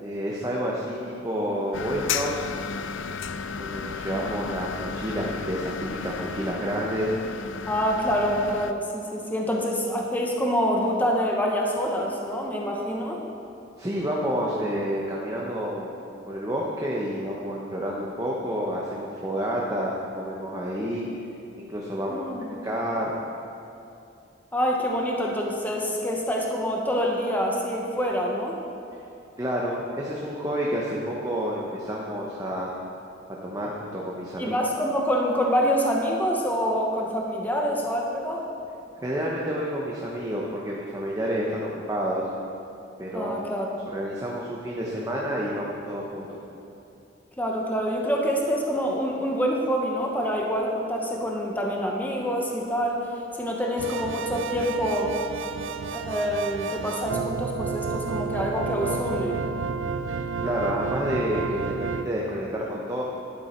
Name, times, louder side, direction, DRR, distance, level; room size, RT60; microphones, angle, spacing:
voice 1, 0.0-2.3 3.6-7.1 13.8-15.9 16.3-21.1 21.6-22.3 22.6-23.1 29.4-32.7 33.4-34.5 39.0-42.3 43.0-43.3 43.9-46.4 60.4-63.0, equal, 15° right, -4 dB, 0.9 m, -29 dB
sound 1, 1.7-8.7, left 6 dB, 80° left, 0.4 m, -33 dB
voice 2, 7.7-13.2 22.1-22.5 24.5-28.6 34.4-38.5 43.1-43.7 47.4-53.1 53.3-55.2 55.9-59.4, equal, 10° left, -1 dB, 0.9 m, -26 dB
sound 2, 53.8-62.0, right 5 dB, 80° right, 0.5 m, -31 dB
11.0 x 9.0 x 4.4 m, 2.8 s
head